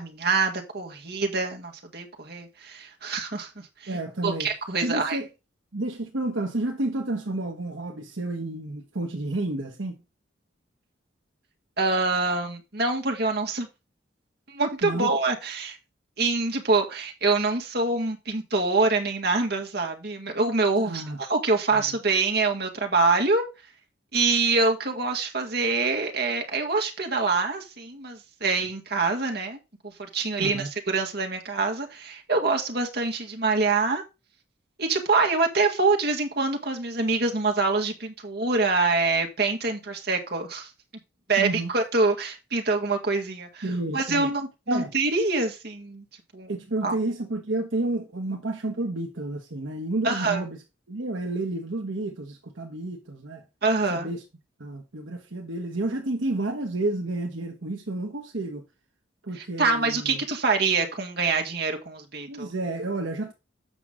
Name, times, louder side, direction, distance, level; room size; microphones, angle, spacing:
voice 1, 0.0-3.5 3.8-3.9 4.2-5.2 11.8-13.7 14.5-15.8 16.2-23.4 24.1-29.6 29.8-34.0 34.8-40.7 41.3-43.7 43.9-46.0 46.3-46.5 46.8-46.9 50.0-50.4 53.6-54.1 59.4-62.5, right 3 dB, 55° right, 2.0 m, -25 dB
voice 2, 3.9-4.5 4.8-5.3 5.7-10.0 14.8-15.1 20.7-21.2 21.7-21.8 30.4-30.7 41.4-41.7 43.6-44.3 44.7-44.9 46.5-50.6 50.9-53.4 53.9-54.2 54.6-58.6 59.2-60.2 62.3-63.3, right 2 dB, 75° right, 1.2 m, -30 dB
8.0 x 6.2 x 3.8 m
head